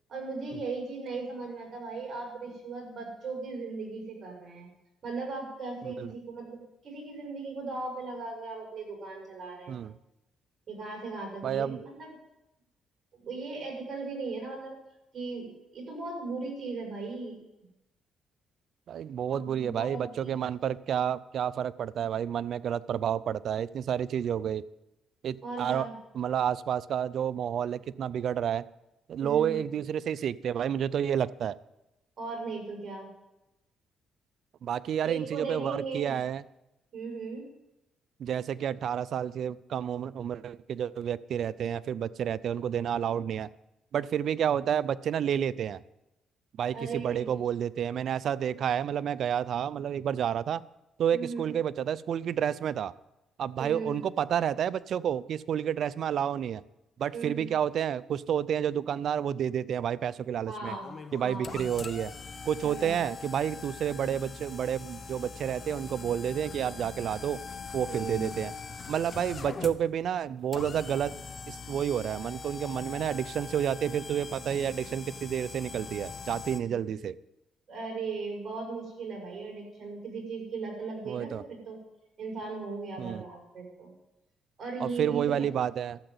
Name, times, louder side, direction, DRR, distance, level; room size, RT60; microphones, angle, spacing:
voice 1, 0.1-4.7 5.0-9.8 10.7-12.1 13.1-14.7 15.1-17.4 19.3-20.4 25.4-25.9 29.2-29.8 32.2-33.1 35.0-36.1 36.9-37.5 46.7-47.3 51.1-51.5 53.6-54.0 57.1-57.5 60.5-60.9 61.2-61.7 62.6-63.0 67.9-68.4 76.6-77.0 77.7-81.8 82.2-83.9 84.6-85.5, right 3 dB, 50° right, 0 dB, 6.3 m, -38 dB
voice 2, 5.8-6.1 9.7-9.9 11.4-11.8 18.9-24.6 25.2-25.9 26.1-28.7 29.1-31.6 34.6-36.4 38.2-43.5 43.9-45.8 46.6-50.6 51.0-52.9 53.4-56.6 57.0-60.8 61.1-62.1 62.5-67.4 67.7-68.5 68.9-71.1 71.5-77.2 81.1-81.4 83.0-83.2 84.8-86.0, right 9 dB, 65° right, 18 dB, 0.4 m, -30 dB
sound 1, 60.6-76.6, left 5 dB, 40° left, 1.0 m, -42 dB
13.0 x 7.8 x 8.0 m, 0.93 s
cardioid pair, 90°, 0 cm